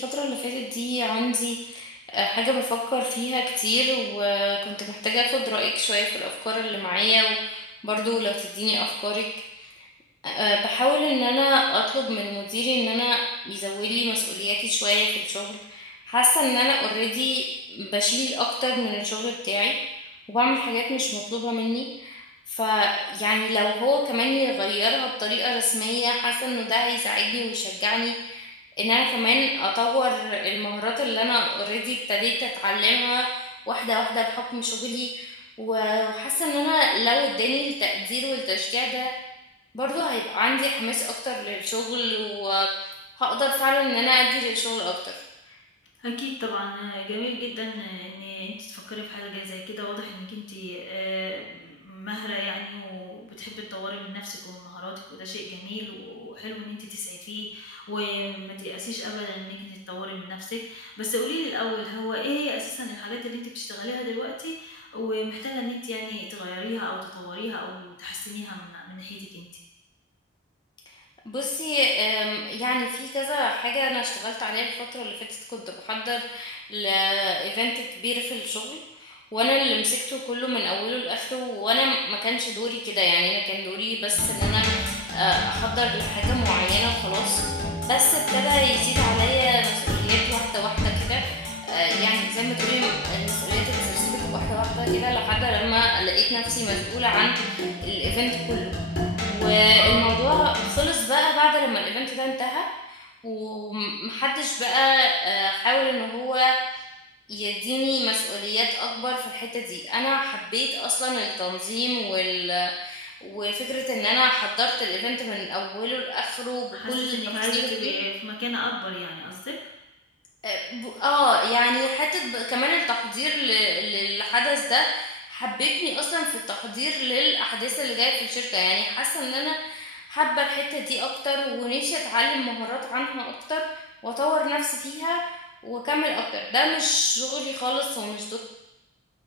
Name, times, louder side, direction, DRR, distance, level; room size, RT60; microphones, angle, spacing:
voice 1, 0.0-9.3 9.6-9.9 10.2-19.7 20.3-22.2 22.5-28.5 28.8-39.1 39.7-42.9 43.2-45.1 71.3-75.1 75.5-98.7 99.3-106.8 107.3-117.2 117.5-117.9 120.4-135.4 135.6-138.4, left 2 dB, 25° left, -1 dB, 0.6 m, -25 dB
voice 2, 46.0-69.5 99.7-100.0 116.7-119.5, left 1 dB, 80° left, -1 dB, 1.2 m, -33 dB
Vivace con screamo - No Solo, 84.1-100.8, equal, 50° left, 1.8 m, -29 dB
5.4 x 4.2 x 4.8 m, 0.87 s
head